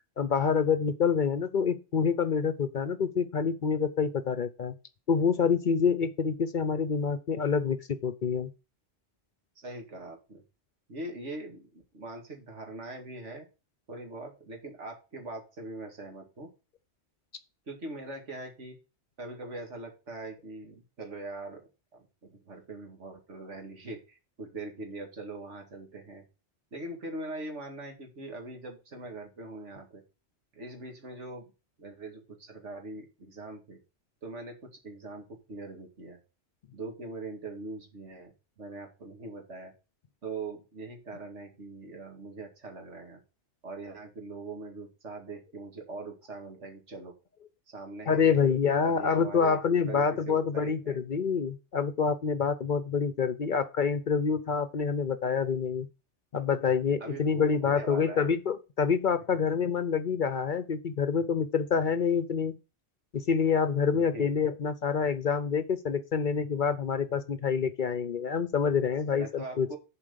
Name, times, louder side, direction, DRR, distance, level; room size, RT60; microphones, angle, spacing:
voice 1, 0.2-4.7 5.1-8.5 48.1-55.9 56.3-62.5 63.1-69.7, left 6 dB, 50° left, 13 dB, 0.7 m, -27 dB
voice 2, 9.6-10.4 10.9-13.5 13.9-16.5 17.7-18.8 19.2-26.2 26.7-30.0 30.5-31.4 31.8-33.8 34.2-34.6 34.8-36.2 36.7-39.7 40.2-43.2 43.6-47.1 47.7-48.4 48.8-49.6 49.9-51.0 57.0-58.3 59.3-59.4 63.9-64.3 69.2-69.8, right 2 dB, 85° right, 3 dB, 2.4 m, -42 dB
7.3 x 4.5 x 6.7 m, 0.31 s
omnidirectional pair, 1.2 m